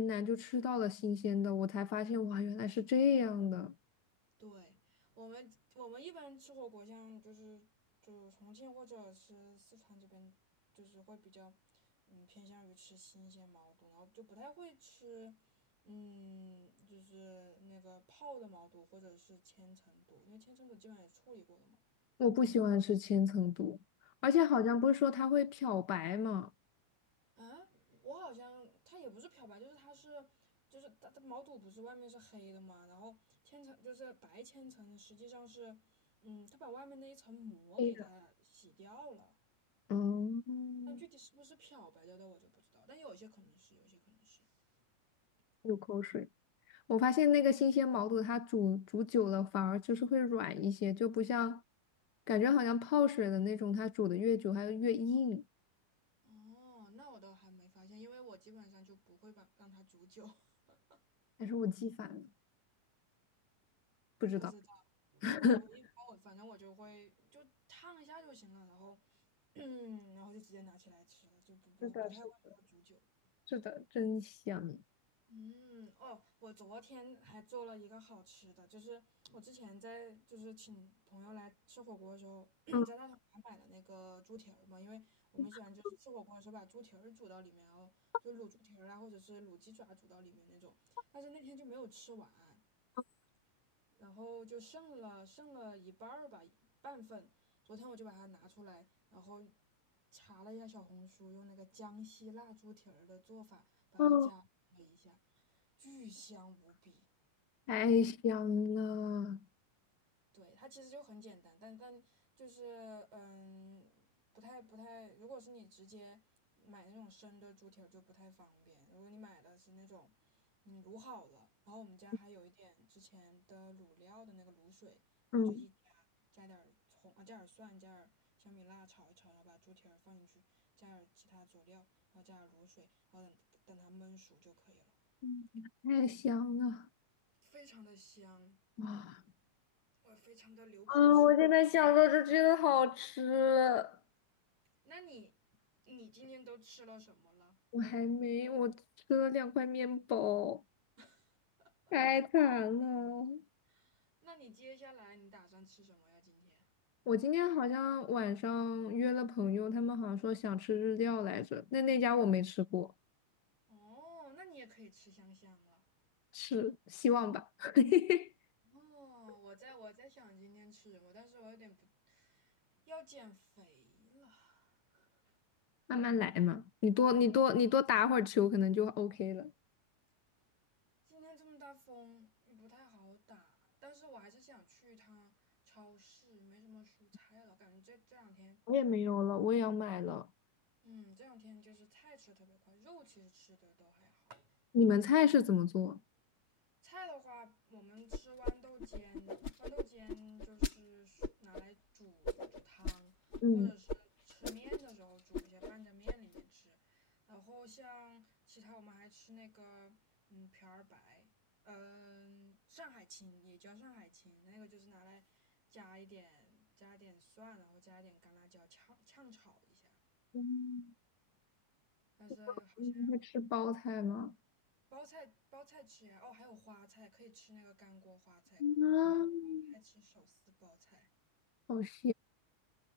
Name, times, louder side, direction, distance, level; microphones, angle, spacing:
voice 1, 0.0-3.7 22.2-23.8 24.2-26.5 37.8-37.9 39.9-41.0 45.6-46.3 46.9-51.6 52.3-55.4 61.4-62.3 64.2-64.5 65.2-65.6 71.8-72.1 73.5-74.8 82.7-82.8 85.4-85.5 104.0-104.3 107.7-109.4 125.3-125.7 135.2-136.9 138.8-139.2 140.9-144.0 147.7-148.8 149.1-150.6 151.9-153.4 157.1-162.9 166.3-168.3 175.9-179.5 188.7-190.3 194.7-196.0 203.4-203.7 220.3-220.9 222.8-224.3 228.6-229.7 231.7-232.1, left 8 dB, 90° left, 0.9 m, -31 dB
voice 2, 4.4-7.7 8.0-10.4 10.7-15.5 15.8-21.8 27.4-39.4 40.9-44.5 56.2-61.0 64.4-64.8 65.1-69.2 69.5-73.0 73.6-73.7 75.3-88.0 88.2-92.6 94.0-96.6 96.8-97.3 97.7-99.6 100.1-105.2 105.8-107.1 108.0-108.1 110.3-114.1 114.3-116.3 116.6-125.0 125.3-126.0 126.3-128.1 128.4-130.4 130.8-131.9 132.1-133.4 133.7-134.9 137.4-138.6 140.0-141.3 144.8-145.4 145.8-147.6 151.0-151.3 151.6-151.9 153.7-156.7 163.7-165.8 168.6-172.5 172.9-175.3 181.1-185.4 185.7-188.6 190.8-194.5 196.8-210.0 210.3-211.3 211.6-220.0 222.2-223.2 224.9-228.6 229.1-231.1, right 1 dB, 65° right, 8.2 m, -55 dB
sound 1, 198.1-198.5 198.8-200.7 201.2-201.6 202.2-203.0 203.3-203.4 203.9-204.0 204.3-204.9 205.2-205.7 206.1-206.4, left 3 dB, 40° left, 4.2 m, -39 dB
omnidirectional pair, 3.5 m